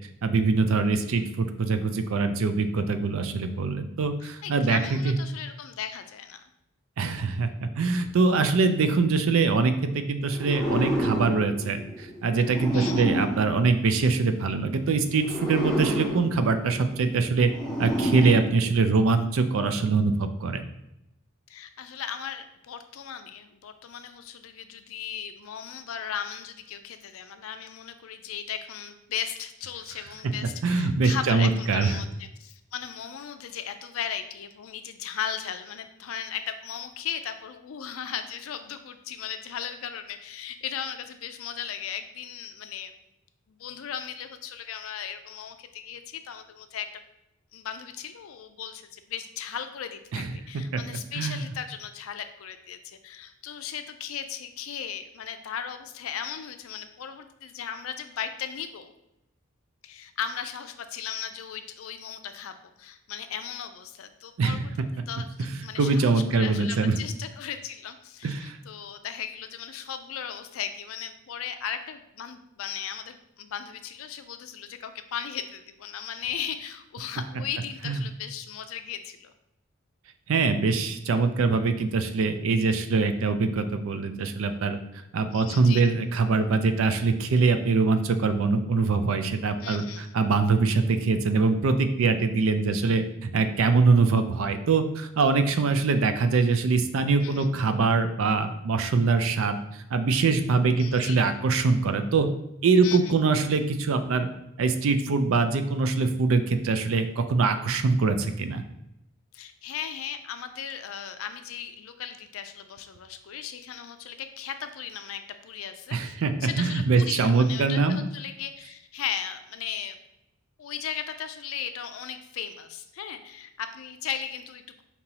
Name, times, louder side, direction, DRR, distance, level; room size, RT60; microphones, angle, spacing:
voice 1, 0.2-5.1 7.0-17.5 17.8-20.7 30.6-31.9 50.1-50.3 50.7-50.8 51.1-51.4 64.4-64.6 65.4-67.0 68.2-68.6 77.8-78.0 80.3-84.8 85.1-99.6 99.9-102.3 102.6-104.3 104.6-108.6 115.9-116.3 116.6-118.0, right 4 dB, 75° right, 9 dB, 0.4 m, -23 dB
voice 2, 4.4-6.4 12.7-13.0 21.5-42.9 43.5-47.0 47.5-58.9 59.8-79.3 85.3-85.9 89.6-90.2 97.2-97.5 100.8-101.2 102.8-103.1 109.3-116.2 116.4-120.0 120.6-124.8, left 8 dB, 80° left, 9 dB, 0.4 m, -37 dB
sound 1, 10.3-14.5 15.2-19.1, equal, 5° left, 0.6 m, -30 dB
5.3 x 2.9 x 2.8 m, 0.85 s
head